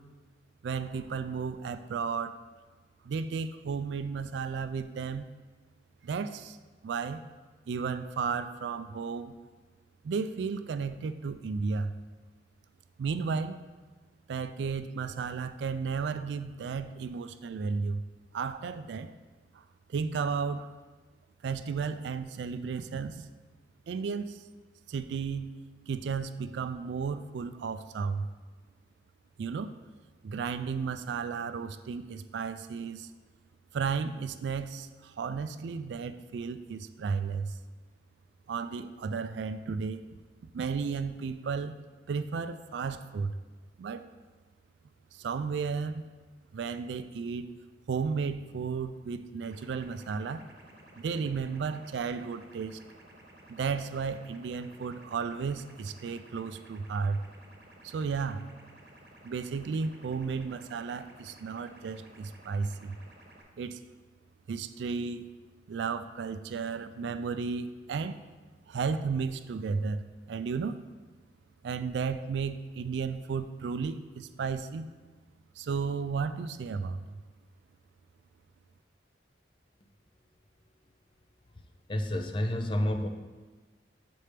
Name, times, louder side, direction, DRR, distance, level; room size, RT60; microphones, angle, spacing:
voice 1, 0.6-2.4 3.0-5.3 6.0-6.6 6.8-7.2 7.7-9.3 10.0-11.9 13.0-13.6 14.3-18.0 18.3-19.1 19.5-19.6 19.9-20.7 21.4-23.3 23.9-24.4 24.9-25.6 25.9-28.3 29.4-29.7 30.2-33.1 33.7-37.6 38.5-40.0 40.5-41.7 42.1-43.3 43.8-44.0 45.1-46.0 46.5-47.5 47.9-50.4 51.0-52.8 53.5-57.2 57.8-58.4 59.2-63.0 63.6-63.8 64.5-65.3 65.7-68.2 68.7-70.0 70.3-70.8 71.6-74.9 75.6-77.0, right 5 dB, 75° right, 11 dB, 0.3 m, -33 dB
sound 1, 49.4-63.4, right 1 dB, 60° right, 1.0 m, -55 dB
voice 2, 81.9-83.1, left 1 dB, 30° left, 6 dB, 0.4 m, -29 dB
8.1 x 4.3 x 3.3 m, 1.3 s
head